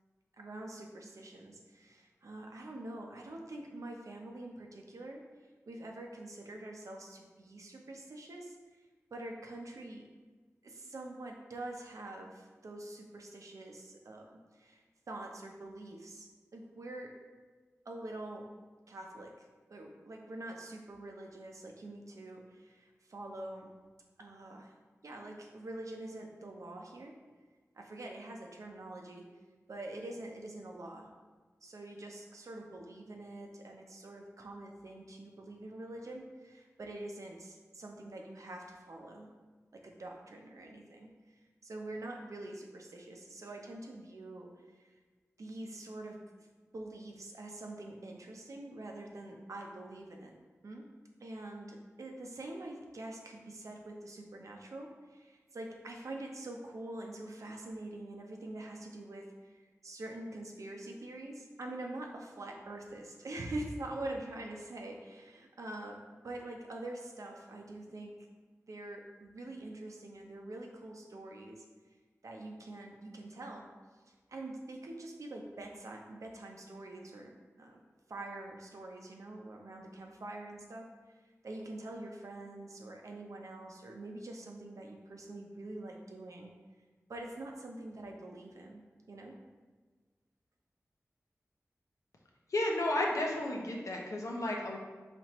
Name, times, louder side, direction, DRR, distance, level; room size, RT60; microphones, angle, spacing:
voice 1, 0.4-5.2 5.7-8.6 9.1-10.1 10.6-14.3 14.5-17.2 17.9-18.5 18.9-23.7 24.2-24.7 25.0-27.2 27.7-29.3 29.7-31.1 31.6-39.3 39.7-41.1 41.6-44.5 44.8-44.9 45.4-46.2 46.7-50.3 50.6-50.9 51.2-68.2 68.7-71.6 72.2-73.7 74.3-77.8 78.1-80.9 81.4-86.5 87.1-88.8 89.1-89.4, right 2 dB, 80° right, 1 dB, 0.6 m, -45 dB
voice 2, 92.5-94.8, left 1 dB, 80° left, -1 dB, 0.7 m, -32 dB
4.3 x 3.3 x 3.0 m, 1.4 s
cardioid pair, 45°, 5 cm